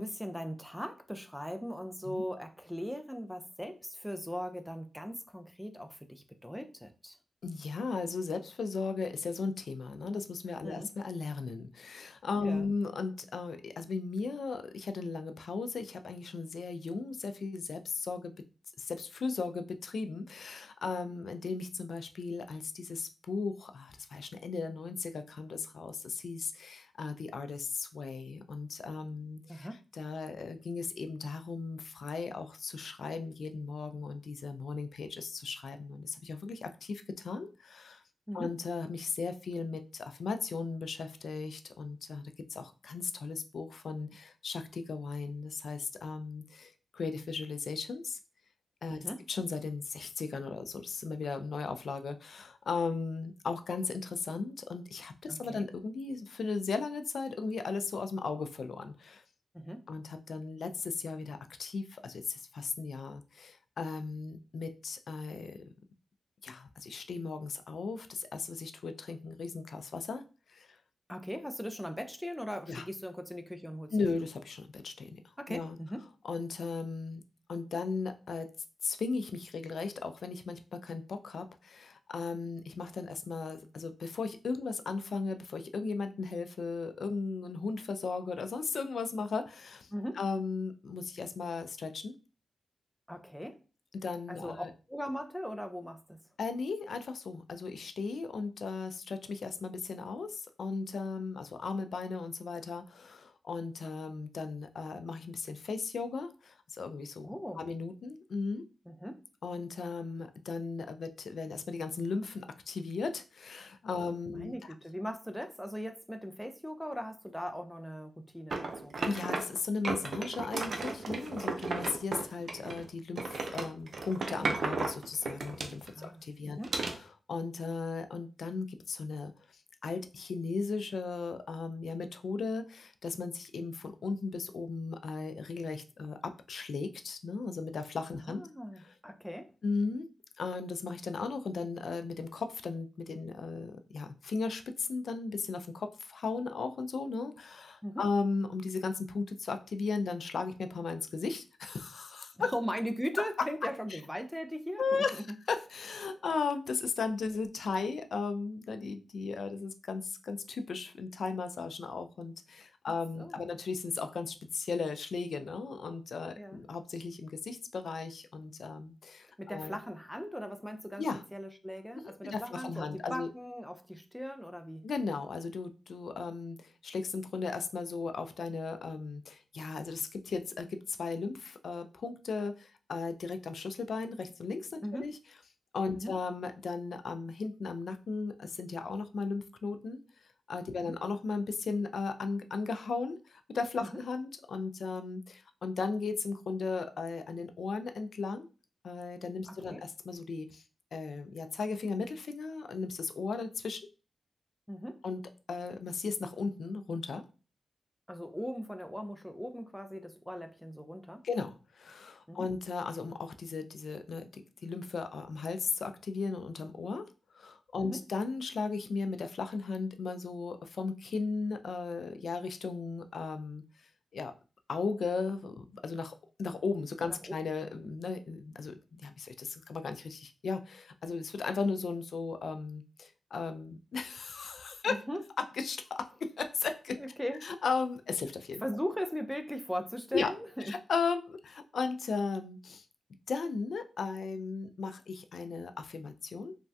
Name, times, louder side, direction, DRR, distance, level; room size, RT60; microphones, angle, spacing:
voice 1, 0.0-7.2 10.6-10.9 12.4-12.7 29.5-29.8 38.3-38.5 48.9-49.2 55.3-55.7 59.5-59.8 71.1-73.9 75.4-76.0 89.9-90.2 93.1-93.6 94.3-96.2 107.2-107.6 108.9-109.2 114.3-118.9 126.0-126.7 138.2-139.5 147.8-148.0 152.4-155.2 162.9-163.5 166.4-166.6 169.4-171.0 171.3-174.8 184.8-185.1 185.9-186.1 190.7-191.0 193.9-194.0 199.5-199.8 204.7-205.0 208.1-211.2 212.3-212.5 217.8-218.0 227.1-227.3 234.8-235.2 237.0-237.4 238.6-240.7, equal, ahead, 5 dB, 0.4 m, -39 dB
voice 2, 7.4-18.3 18.8-29.7 29.9-38.0 38.3-48.2 48.8-59.2 59.9-65.6 66.4-70.2 70.5-70.8 72.7-72.9 73.9-75.2 75.5-75.8 76.2-77.2 77.5-78.5 78.8-92.1 93.9-94.7 96.4-107.3 107.6-108.7 109.4-114.5 119.0-129.3 129.8-138.4 138.8-138.9 139.6-140.1 140.4-152.5 153.2-153.3 153.9-154.0 154.8-169.8 171.0-171.2 171.9-173.3 174.8-185.2 185.7-190.0 190.5-198.5 198.8-200.6 200.9-203.8 205.0-205.2 205.5-207.2 211.2-217.1 217.3-223.6 224.1-224.3 224.7-235.0 235.4-237.0 237.4-238.6 240.1-240.3 240.6-242.8 243.3-246.5, left 4 dB, 75° left, 9 dB, 0.3 m, -36 dB
sound 1, 118.5-119.6 119.8-122.9 123.2-126.1 126.6-127.0, right 3 dB, 60° right, 0.4 m, -34 dB
3.2 x 2.2 x 2.6 m, 0.34 s
cardioid pair, 75°, 0 cm